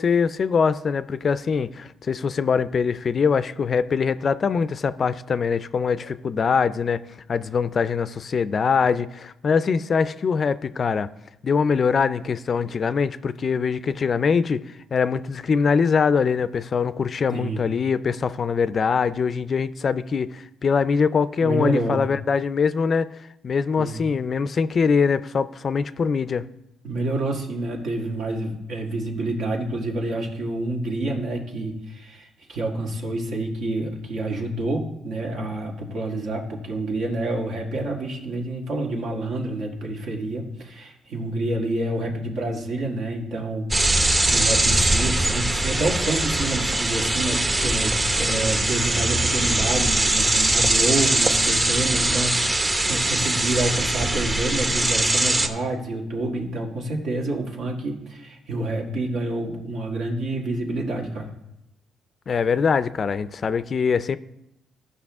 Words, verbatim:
você, você gosta, né? Porque assim, não sei se você mora em periferia, eu acho que o rap ele retrata muito essa parte também, né? De como é a dificuldade, né? A desvantagem na sociedade. Mas assim, você acha que o rap, cara, deu uma melhorada em questão antigamente? Porque eu vejo que antigamente era muito descriminalizado ali, né? O pessoal não curtia muito Sim, ali, o pessoal falando a verdade. Hoje em dia a gente sabe que pela mídia qualquer um ali fala a melhorou. verdade mesmo, né? Mesmo assim, Sim. mesmo sem querer, né? Só, somente por mídia. Melhorou sim, né? Teve mais é, visibilidade, inclusive ali acho que o Hungria, né, que, que alcançou isso aí, que, que ajudou, né, a popularizar, porque a Hungria, né, o rap era visto, que nem a gente falou, de malandro, né, de periferia, e a Hungria ali é o rap de Brasília, né, então o rap em si, o funk, e até o funk em si, vamos dizer assim, né, porque, é, teve mais oportunidade na Globo, na T V, né, então conseguir alcançar a T V, né, que já são nas rádios, YouTube, então com certeza o funk e o rap ganhou uma grande visibilidade, cara. É verdade, cara. A gente sabe que é sempre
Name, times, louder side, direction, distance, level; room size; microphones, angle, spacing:
voice 1, 0.0-7.0 7.3-11.1 11.4-14.6 14.9-23.2 23.4-26.5 62.3-64.2, left 5 dB, 45° left, 0.4 m, -23 dB
voice 2, 17.3-17.6 21.4-22.0 23.8-24.0 26.8-61.3, right 2 dB, 75° right, 1.7 m, -28 dB
sound 1, 43.7-55.5, right 2 dB, 25° right, 0.7 m, -22 dB
14.0 x 5.4 x 3.6 m
cardioid pair, 90°, 0 cm